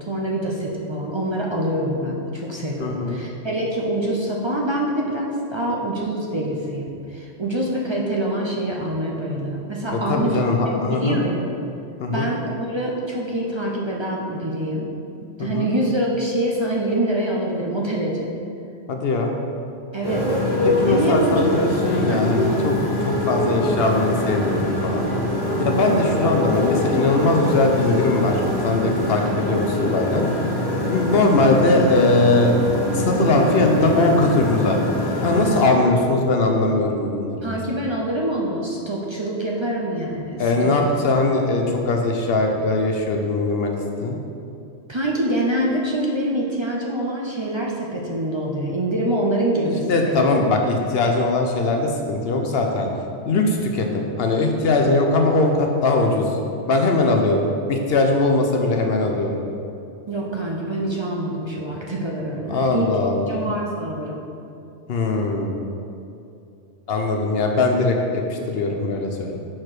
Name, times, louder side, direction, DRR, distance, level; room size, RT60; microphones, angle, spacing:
voice 1, 0.0-10.3 10.7-11.5 12.1-14.8 15.4-18.3 19.9-20.2 20.9-21.6 22.0-22.2 37.4-40.7 44.9-50.4 60.1-62.9 63.3-64.2, right 1 dB, 35° right, -2 dB, 0.5 m, -25 dB
voice 2, 2.8-3.2 9.9-11.2 12.0-12.3 15.4-15.7 18.9-19.3 20.6-25.0 25.6-30.4 30.9-32.5 32.9-34.8 35.2-37.6 40.4-44.2 49.6-52.9 53.3-56.4 56.7-59.4 62.5-63.5 64.9-65.7 66.9-69.4, left 2 dB, 60° left, 2 dB, 0.8 m, -20 dB
Motorcycle, 20.0-35.7, left 1 dB, 20° left, 1.1 m, -24 dB
5.9 x 4.7 x 4.7 m, 2.6 s
omnidirectional pair, 1.2 m